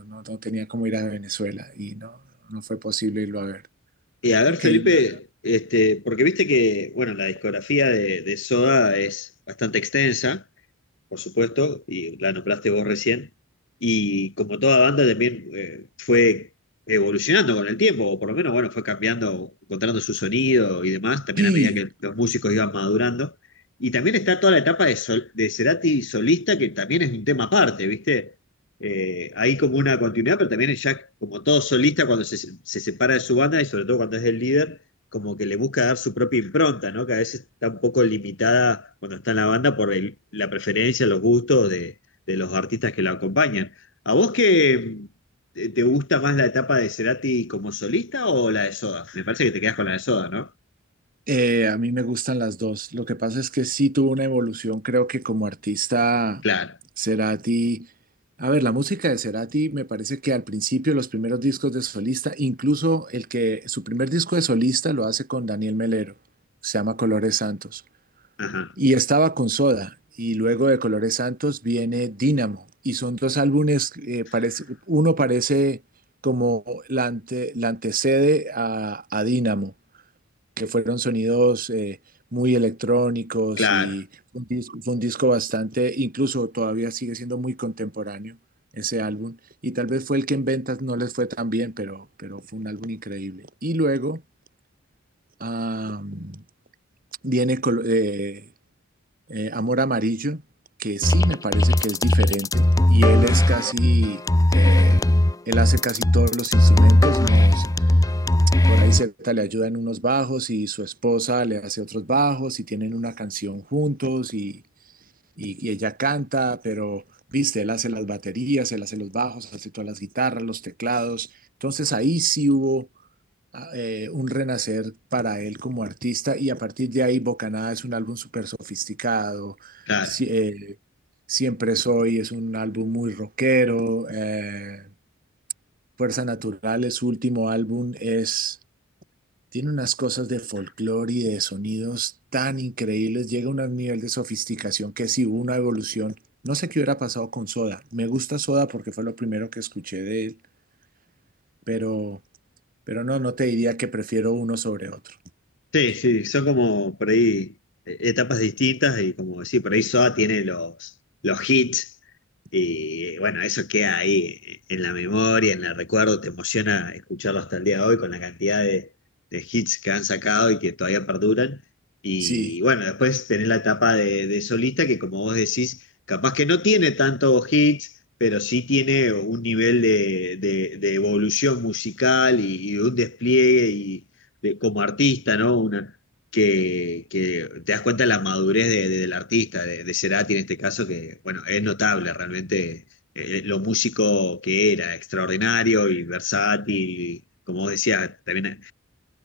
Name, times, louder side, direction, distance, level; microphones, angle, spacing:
voice 1, 0.0-2.2 2.5-3.6 4.5-5.0 21.4-21.8 51.3-56.4 57.0-57.9 58.4-66.1 66.6-67.8 68.8-75.8 76.2-79.7 80.6-82.0 82.3-84.1 84.3-88.4 88.7-89.4 89.6-94.2 95.4-96.4 97.2-98.4 99.3-100.4 100.8-104.2 104.5-105.0 105.5-107.7 108.7-114.6 115.4-117.0 117.3-121.3 121.6-122.9 123.5-129.7 130.0-130.7 131.3-134.9 136.0-138.6 139.5-146.1 146.4-150.4 151.7-152.2 152.9-155.1 172.2-172.6, right 2 dB, 45° right, 6.5 m, -24 dB
voice 2, 4.2-10.4 11.1-13.3 13.8-16.5 16.9-23.3 23.8-28.3 28.8-34.8 35.1-41.9 42.3-43.7 44.1-45.1 45.6-50.5 56.4-56.7 68.4-68.7 83.6-84.0 129.9-130.2 155.7-157.5 157.9-160.9 161.2-161.9 162.5-168.9 169.3-171.6 172.0-175.8 176.1-177.9 178.2-184.0 184.4-185.9 186.3-192.8 193.2-197.2 197.5-198.7, left 3 dB, 65° left, 2.4 m, -22 dB
sound 1, 101.0-109.0, left 1 dB, 15° left, 0.8 m, -17 dB
head